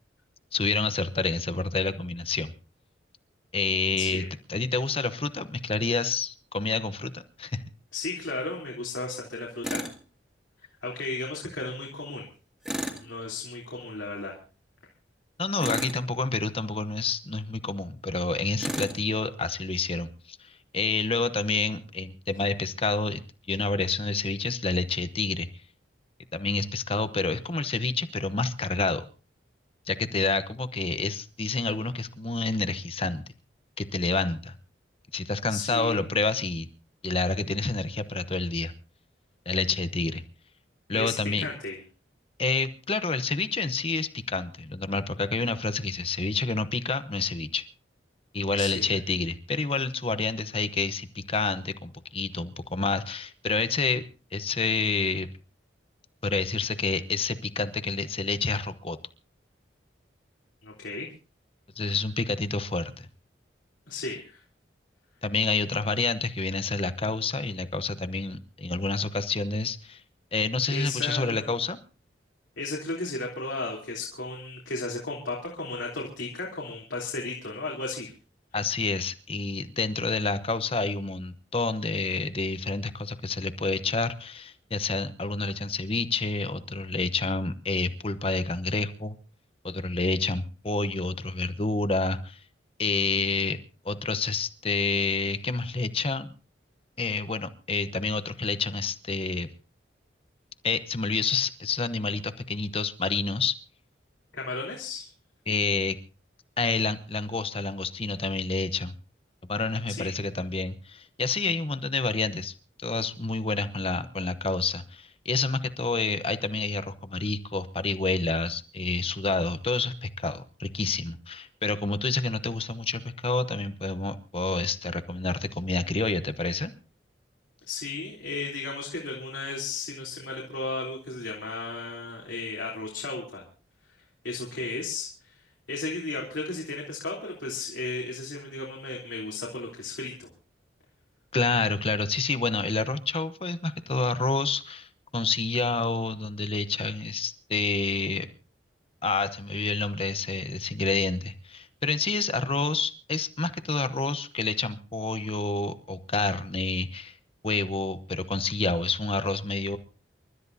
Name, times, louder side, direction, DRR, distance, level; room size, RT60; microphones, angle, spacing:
voice 1, 0.5-2.5 3.5-4.2 4.5-7.6 15.4-23.2 23.5-25.5 26.3-29.0 29.9-33.2 33.8-34.6 35.1-36.7 37.0-38.7 39.5-40.2 40.9-41.5 42.4-47.6 48.3-54.0 54.3-55.3 56.2-59.0 61.8-63.1 65.2-70.0 70.3-71.8 78.5-89.2 89.6-92.4 92.8-93.6 93.8-96.3 97.0-99.5 100.6-103.6 105.5-106.0 106.6-108.9 109.5-112.5 112.8-126.7 141.3-148.3 149.0-157.1 157.4-159.8, left 3 dB, 30° left, 12 dB, 0.9 m, -28 dB
voice 2, 7.9-9.8 10.8-12.3 13.0-14.4 35.5-36.1 40.9-41.8 48.6-48.8 60.6-61.1 63.9-64.4 70.7-71.5 72.6-78.1 104.3-105.1 109.9-110.1 127.7-133.4 134.2-135.4 135.7-140.3, left 3 dB, 85° left, -2 dB, 3.5 m, -34 dB
Tools, 9.6-10.0 12.6-13.1 15.6-16.0 18.6-19.0, equal, 5° right, 2.0 m, -32 dB
29.0 x 13.0 x 2.8 m, 0.35 s
head